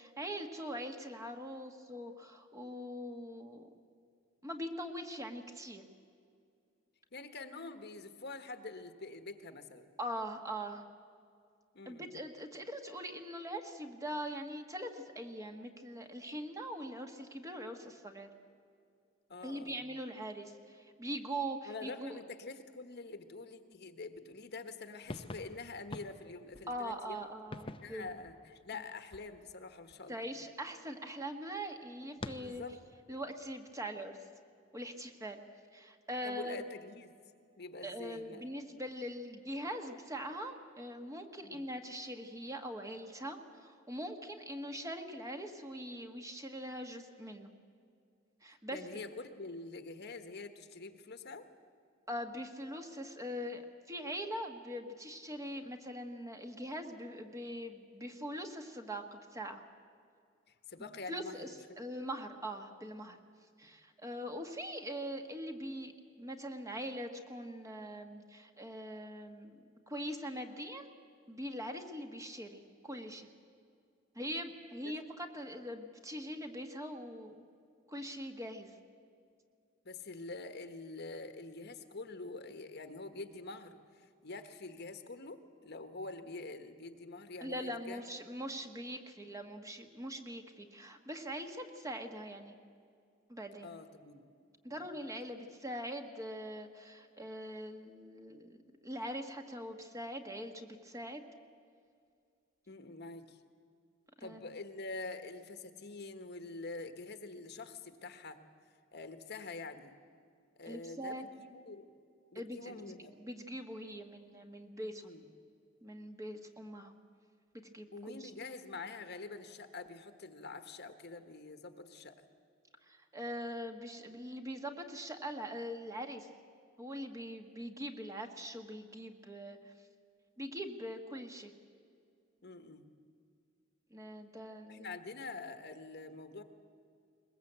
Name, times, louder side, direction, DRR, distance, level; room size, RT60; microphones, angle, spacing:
voice 1, 0.0-3.7 4.4-5.8 10.0-10.8 11.8-18.3 19.4-22.2 26.7-28.1 30.1-32.6 33.1-34.2 34.7-35.4 35.7-36.6 37.8-47.5 48.4-48.8 52.1-53.6 53.9-59.6 60.8-61.5 61.8-63.2 63.6-65.9 66.2-69.6 69.9-70.9 71.3-73.3 74.1-77.4 77.9-78.7 87.4-92.5 93.3-93.7 94.6-98.6 98.8-101.2 104.2-104.4 110.7-111.3 112.3-115.1 115.8-116.9 117.5-118.3 122.9-126.3 126.8-129.7 130.4-131.5 133.9-134.9, equal, 15° right, 5 dB, 1.5 m, -42 dB
voice 2, 7.1-9.8 11.7-12.2 19.3-19.8 21.6-27.3 27.8-30.3 32.4-32.7 36.2-37.1 37.6-38.4 41.4-41.6 48.7-51.5 60.5-61.6 74.8-74.9 79.8-88.0 93.6-94.2 94.7-94.9 102.7-103.4 104.2-108.4 108.9-109.9 110.6-111.9 112.3-113.1 115.0-115.2 117.9-122.1 132.4-132.9 134.7-136.4, left 3 dB, 55° left, 8 dB, 1.3 m, -46 dB
sound 1, 25.0-29.8 32.2-33.0, left 2 dB, 25° left, 0.7 m, -48 dB
21.5 x 21.0 x 8.1 m, 2.3 s
head